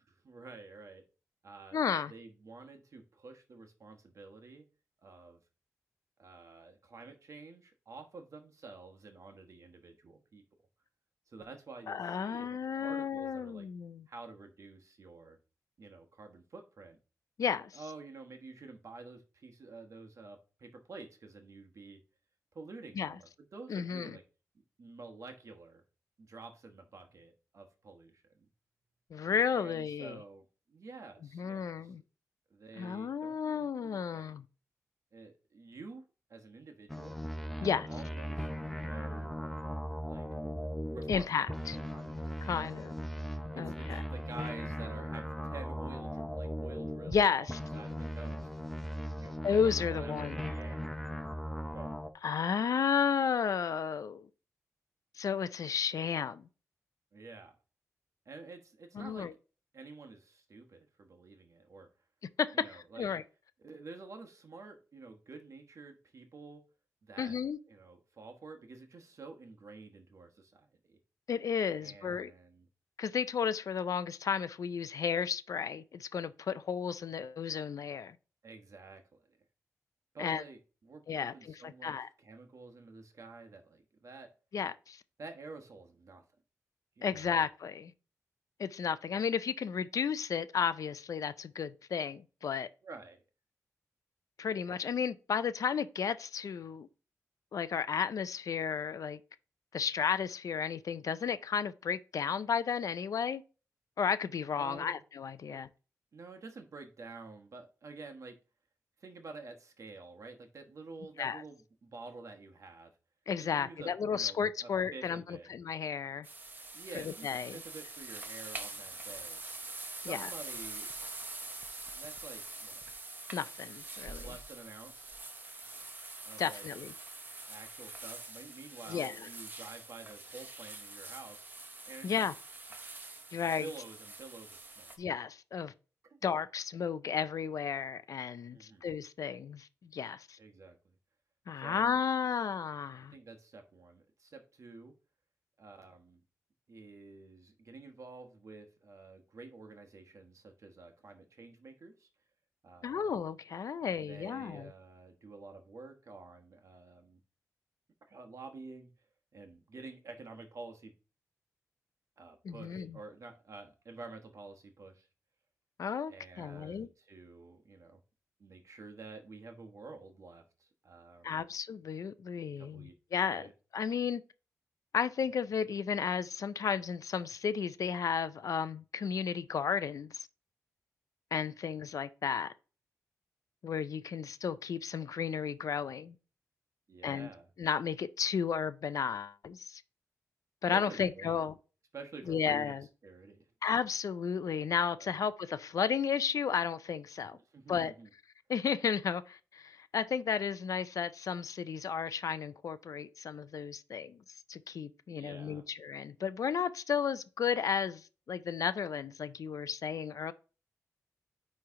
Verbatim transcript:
Right, right. Uh, Huh. they wanted to push the responsibility of, uh, climate change off of themselves and onto the individual people. So that's why you'll see in these articles that are like, Oh. "How to reduce your, you know, carbon footprint." Like, Yes. "Oh, you know, maybe you shouldn't buy those pieces uh, those, uh, paper plates 'cause then you'd be polluting more." Yes. But those are only, Mhm. like, m molecular drops in the bucket of pollution. And Really? so yes, yes. Mhm. They don't really think that Oh. eh, you as an individual have Yes. almost no, like, Impact. responsibility. Kind of. It's it's Okay. the guys that are have ten oil dr like, oil drills on Yes. the side of the coast. Those are the They're the ones. people. Oh. So it's a sham. Yeah. And it's it's not like Oh. anyone is stupid for believing it or, you know, like, Right. eh, there's a lot of smart, you know, good-natured people that, Mhm. you know, fall for it because it's just so ingrained into our society. It is. We're And 'cause they told us for the longest time if we use hairspray, it's gonna put holes in the ozone layer. Exactly. But, And like, we're yeah, pumping things so like much that. chemicals into the sky that, like, that Yes. that aerosol is nothing, you know? Exactly. It's nothing. I mean, if you can reduce it, obviously, that's a good thing, but Right. pretty much I mean, by the time it gets to, like, our atmosphere, like, the stratosphere or anything, doesn't it kind of break down by then anyway? Or I could be wrong, I have Um, no idea. no, it doesn't break down, but, again, like, think about it at scale, right? Like, that little that little Yes. b bottle that you have, you can use Exactly, a, that little you know, squirt, a squirt that fifth I'm of gonna put it. in my hair for Yeah, the use a day. fifth of it for your hair on that day. Yes. Somebody that's, like, what? Nothing, really. Less than an ounce of, like, Definitely. actual stuff. Me meanwhile, you Yes. drive by the coal plant near your house, and it's just Yeah. Right. billows and billows of smoke. Yes, of dark smoke everywhere and Mhm. those things. Yes. Exactly. So, I Ah. think that's step one. Step two, um, is getting involved with, uh, great organizations such as, uh, Climate Change Makers. Um, Oh, okay, they, yeah. uh, do a lot of work on, um, uh, lobbying and getting economic policy uh, pushed Mhm. or not, uh, environmental policy pushed Okay. and to, you know, make sure that we have a world left, um, a couple Absolutely. ye Yeah, right? I mean, I think of it even as sometimes in some cities, they have, um, community gardens and things like that where you can still keep some greenery growing and Yeah. not make it too urbanized. But I Those don't are think great, they'll especially for food Yeah. insecurity. Absolutely. Now to Yeah. help with a flooding issue, I don't think so. But, you know, I think that is nice that some cities are trying to incorporate some of those things to keep, you know, Yeah. nature in. But we're not still as good as, like, the Netherlands, like you were saying earl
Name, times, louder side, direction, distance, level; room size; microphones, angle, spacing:
voice 1, 0.2-1.0 1.4-4.7 5.0-5.4 6.2-10.4 11.3-13.7 14.1-15.4 15.8-17.0 17.7-22.0 22.5-24.2 24.5-25.8 26.2-28.5 29.5-31.9 32.5-34.4 35.1-36.0 36.3-37.2 37.6-39.4 40.1-40.3 40.9-42.5 43.5-47.5 47.7-48.5 49.1-50.9 51.7-51.9 57.1-57.6 58.2-59.3 59.7-61.9 62.5-63.0 63.6-66.6 67.0-67.4 67.7-71.0 71.8-72.7 78.4-79.4 80.1-81.9 82.2-84.3 85.2-86.2 87.0-87.4 92.8-93.2 104.6-105.0 105.5-105.6 106.1-108.4 109.0-112.9 113.4-115.5 116.7-119.4 119.9-120.9 121.3-121.4 121.9-122.8 124.0-125.1 126.2-126.7 127.5-131.5 131.9-132.1 133.6-134.9 136.1-136.3 138.5-138.8 140.4-141.0 141.5-141.8 143.0-144.9 145.6-146.2 146.7-152.1 152.6-153.1 154.0-157.2 158.1-158.9 159.3-160.9 162.2-165.1 166.1-168.0 168.4-171.4 172.6-172.9 173.3-173.5 186.9-187.5 190.7-191.5 191.9-193.5 195.0-195.1 197.3-198.1 205.1-205.6, right 3 dB, 60° right, 1.2 m, -50 dB
voice 2, 1.7-2.1 11.9-14.1 17.4-17.8 23.0-23.1 23.7-24.2 29.1-30.2 31.3-32.0 32.8-34.4 37.6-37.9 41.1-41.8 42.4-42.9 43.6-44.0 47.1-47.6 49.4-50.4 52.2-54.3 55.2-56.5 59.0-59.3 62.4-63.2 67.2-67.6 71.3-72.3 73.0-78.2 80.2-80.4 81.1-81.5 81.8-82.1 84.5-85.0 87.0-87.9 88.6-92.7 94.4-96.9 97.5-99.2 99.7-103.4 104.0-105.7 111.2-111.4 113.3-116.3 116.9-117.6 120.0-120.3 123.3-124.3 126.4-126.9 128.9-129.3 132.0-132.3 133.3-133.7 135.0-135.7 136.2-140.4 141.5-143.1 152.8-154.7 162.4-163.0 165.8-166.9 171.2-174.2 174.9-180.3 181.3-182.5 183.6-186.2 187.0-187.3 187.6-189.8 190.6-191.5 192.3-192.9 193.6-197.4 197.7-197.9 198.5-204.2 204.5-210.3, left 7 dB, 70° left, 0.4 m, -33 dB
sound 1, 36.9-41.2 41.5-47.2 47.5-52.1, equal, 5° left, 0.6 m, -38 dB
sound 2, 116.2-135.0, right 2 dB, 35° right, 0.8 m, -45 dB
9.3 x 3.2 x 3.6 m
wide cardioid pair, 95°, 6 cm